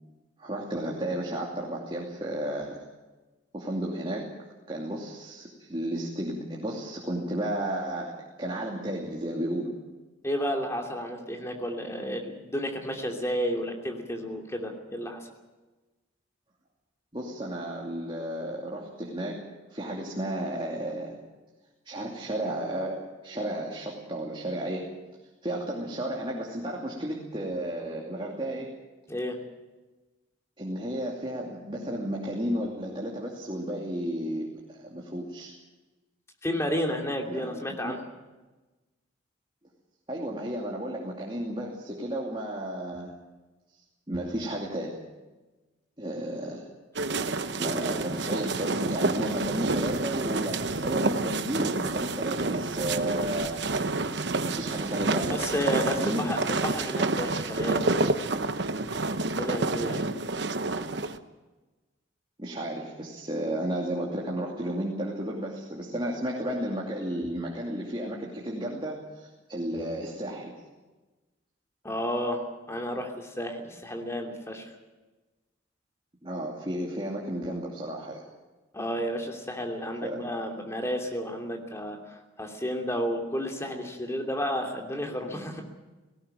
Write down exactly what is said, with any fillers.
رحت الغردقه يا باشا، قعدت اربع ايام في في فندق هناك. كان بص الاستجد بص كنت بقى كان عالم تاني زي ما بيقولوا. ايه بقى اللي حصل؟ عملت ايه هناك؟ ولا الدنيا كانت ماشيه ازاي والاكتيفيتيز وكده؟ ايه اللي حصل؟ بص انا ال- رحت هناك في حاجه اسمها مش عارف شارع شارع الشطه ولا شارع ايه. في اكتر من شوارع هناك، بس انت عارف مشكله آه، الغردقه ايه؟ ايه؟ ان هي فيها مثلا مكانين ولا ثلاثه بس، والباقي ما فيهوش. في مارينا هناك دي انا سمعت عنها. ايوه، ما هي ما انا بقول لك مكانين بس كده، وما ما فيش حاجه تاني. آه، ما هي الكريم يعني هما مكانين ثلاثه، ويعتبر جامدين مكانين ثلاثه بس. آه، ما فيش حاجه تانيه بقى. بس بس البحر البحر هناك بس الدنيا لذيذة. مش عارف، بس آه، انا زي ما قلت لك انا رحت اليومين ثلاثه دول بس. بس انا سمعت بقى ان المكان المكان اللي فيه اماكن كتير جامده ال- الساحل. اه، انا رحت الساحل. الساحل جامد فشخ. اه، في في اماكن جامده بصراحه يعني. اه يا باشا، الساحل ف عندك بقى مراسي، وعندك ه- هاسيندا، وكل الساحل الشرير ده بقى الدنيا خربانه.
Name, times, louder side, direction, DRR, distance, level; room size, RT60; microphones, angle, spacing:
voice 1, 0.4-2.8 3.5-4.3 4.7-9.7 17.1-19.4 19.7-21.2 21.8-24.9 25.4-28.7 30.6-35.5 37.3-37.9 40.1-43.1 44.1-45.0 46.0-46.6 47.6-53.7 54.4-55.5 55.9-56.3 62.4-70.5 76.2-78.2 80.0-80.2, right 1 dB, 25° right, -2 dB, 2.7 m, -33 dB
voice 2, 10.2-15.3 29.1-29.4 36.4-38.0 55.3-58.0 59.2-60.1 71.8-74.7 78.7-85.6, equal, 15° left, 2 dB, 2.9 m, -32 dB
sound 1, 47.0-61.2, right 3 dB, 60° right, 1.0 m, -29 dB
18.5 x 18.0 x 9.1 m, 1.2 s
head